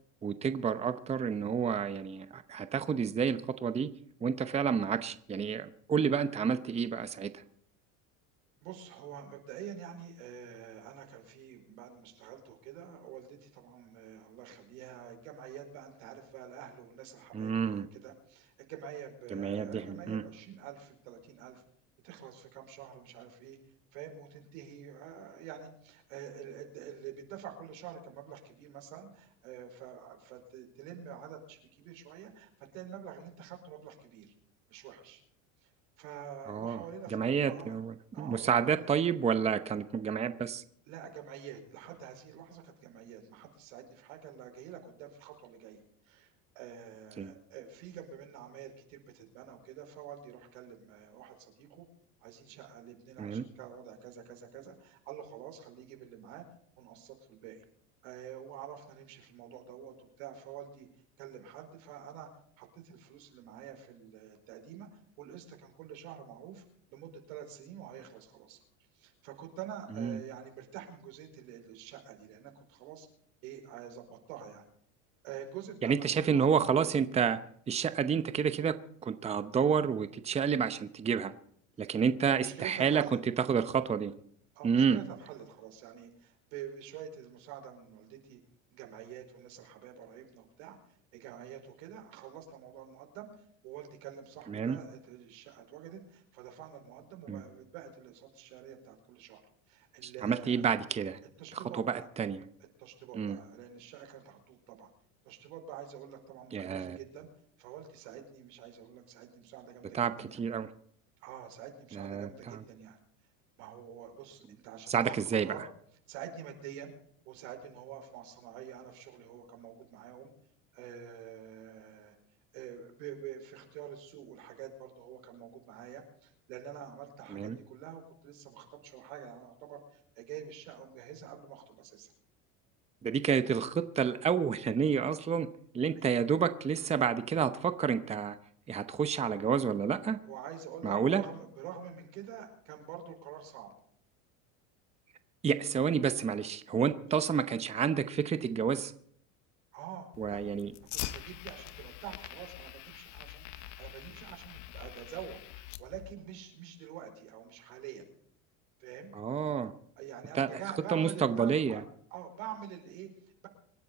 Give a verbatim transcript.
وتكبر أكتر إن هو يعني هتاخد إزاي الخطوة دي وأنت فعلًا معاكش، يعني قُل لي بقى أنت عملت إيه بقى ساعتها؟ بُص، هو مبدئيًا يعني آآ أنا كان في بعد ما اشتغلت وكده، والدتي طبعًا آه، الله يخلّيها، الجمعيات بقى أنت عارف بقى الأهل والناس الحبايب إمم، وكده، الجمعية ب الجمعيات دي حلو، جمعية إمم، بعشرين ألف بتلاتين ألف بتخلص في كام شهر مش عارف إيه، فاهم، وتنتهي آآ يعني آآ ال الد اللي بيتدفع كل شهر كان مبلغ كبير مثلًا آآ ف فت تلِم عدد ش كبير شوية، فتلاقي المبلغ اللي أنت خدته مبلغ كبير، مش وِحِش. ف آه، وحوالينا في جمعيات المنطقة هو آه. مساعدات طيب والّا كانت من جمعيات بس؟ لأ جمعيات، لحد هذه اللحظة كانت جمعيات، ما حدش ساعدني في حاجة إلا جاي لك قدّام في الخطوة اللي جاية. آآ، أوكي، آآ، في جنب منّا عماير كتير بتتبنى وكده، فوالدي راح كلّم آه، واحد صديقه عايزين شقة لابننا عشان تمام، ك وضع كذا، كذا، كذا، قال له: "خلاص خلّيه يجيب اللي معاه ونقسّط له الباقي." آآ، وعرفنا نمشي في الموضوع دوّة وبتاع، فوالدي كلّم حد، فأنا حطّيت الفلوس اللي معايا في ال التقديمة والقسط كان كل شهر معروف لمدة ثلاث سنين وهيخلص خلاص. فكنت أنا إمم، آآ يعني مرتاح من جزئية ال ال الشقة دي، لإن أنا كنت خلاص إيه، آآ ضبّطتها يعني. آآ الجزء بتاع يعني أنت شايف إن التقديمات هو خلاص أنت الشقة دي أنت كده، كده كنت هتدوّر وتتشقلب عشان تجيبها، لكن أنت مشكلتها استحالة كنت اتحلّت، تاخد الخطوة دي، آه مشكلتها إمم، اتحلّت خلاص، يعني ب بشوية المساعدة من والدتي، جمعيات والناس الحبايب قرايبنا وبتاع، جمعيات وكده، خلّصنا موضوع المُقدّم، ووالدي كلّم صاحبي تمام، ده ات الشقة اتوجدت، فدفعنا المُقدّم إمم، وبقى اتبقت الأقساط الشهرية بتاعة كل شهر. ال عملت إيه بعد كده؟ الخطوة التشطيبات بقى بقى، التانية، التشطيبات إمم، بقى، لإن الشقة كانت على الطوب طبعًا، التشطيبات بقى عايز أقول لك طبعًا مُكلّفة ياه! جدًا، فوالدي ساعدني مش عايز أقول لك ساعدني مساعدة ده جامدة تعب جدًا يعني، كتير أوي، آه، ساعدني مساعدة ده جامدة تعب، جدًا يعني، ما هو بُص أنت عشان ساعدك تاخد إزاي قرار بقى؟ ساعدني ماديًا، وساعدني إن هو واقف مع الصنايعية، أنا في شغلي هو كان موجود معاهم، آآ، آآ، ب ب في اختيار السوق والحاجات برضه هو كان موجود معايا، لإن أنا عملت الحاجات دي تمام، كلّها وكنت لسه ما خطبتش ولا حاجة، يعني أنا يعتبر جايب الشقة ومجهّزها قبل ما أخطب أساسًا. ده دي كانت الخطة الأولانية أصلًا اللي أنت يا دوبك لسه بعد كده هتفكّر أنت هتخش على جواز والّا لأ، وعايز أقول لك معقولة! برغم برغم من كده كان برضه القرار صعب. يا ثواني بس معلش، هو أنت أصلًا ما كانش عندك فكرة الجواز؟ آه، ما ويعني ما كنتش باجيب دي عشان تبقى بتاعتي خلاص، أنا باجيب شقة عشان أنا باجيب شقة عشان أتزوّج، ولكن مش مش دلوقتي أو مش حاليًا، فاهم؟ آه، يعني أنت أنا باجا خطة باعمل ال ب ب مستقبلية. آه، باعمل الإيه،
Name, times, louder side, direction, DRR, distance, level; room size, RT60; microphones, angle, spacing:
voice 1, 0.2-3.9 4.2-7.4 17.3-17.9 19.3-20.2 36.5-36.8 37.1-37.9 38.2-40.6 47.2-47.3 53.2-53.4 70.0-70.2 75.8-77.4 77.7-78.7 79.0-81.3 81.8-83.0 83.5-84.1 84.6-85.0 94.5-94.8 97.3-97.4 100.0-101.2 101.5-102.4 103.1-103.4 106.5-107.0 109.9-110.7 111.9-112.3 114.9-115.5 127.3-127.6 133.0-135.5 135.7-138.4 138.7-140.2 140.8-141.2 145.4-148.9 150.2-150.7 159.2-159.7 160.3-160.5 160.9-161.8, right 7 dB, 15° right, 11 dB, 0.8 m, -29 dB
voice 2, 8.6-21.6 22.0-23.6 23.9-34.3 34.7-35.2 35.6-35.7 36.0-37.7 38.1-38.9 40.9-45.8 46.0-51.8 52.2-56.4 56.8-57.6 58.0-60.9 61.2-62.3 62.6-66.6 66.9-68.6 68.9-73.1 73.4-74.6 75.2-76.5 81.8-81.9 82.2-83.2 84.5-88.4 88.7-93.3 93.6-99.4 99.7-100.7 101.4-102.1 102.8-104.9 105.2-107.3 107.6-110.4 111.2-113.0 113.6-115.7 116.1-116.9 117.2-120.3 120.7-122.2 122.5-132.1 135.9-136.2 140.2-143.7 147.1-147.2 149.7-150.4 150.8-158.0 158.8-159.1 160.0-161.8 162.1-163.5, right 9 dB, 75° right, 3 dB, 4.9 m, -47 dB
Fire, 150.1-156.1, left 15 dB, 75° left, 1.1 m, -44 dB
26.0 x 10.5 x 4.1 m, 0.62 s
supercardioid pair, 135°, 38 cm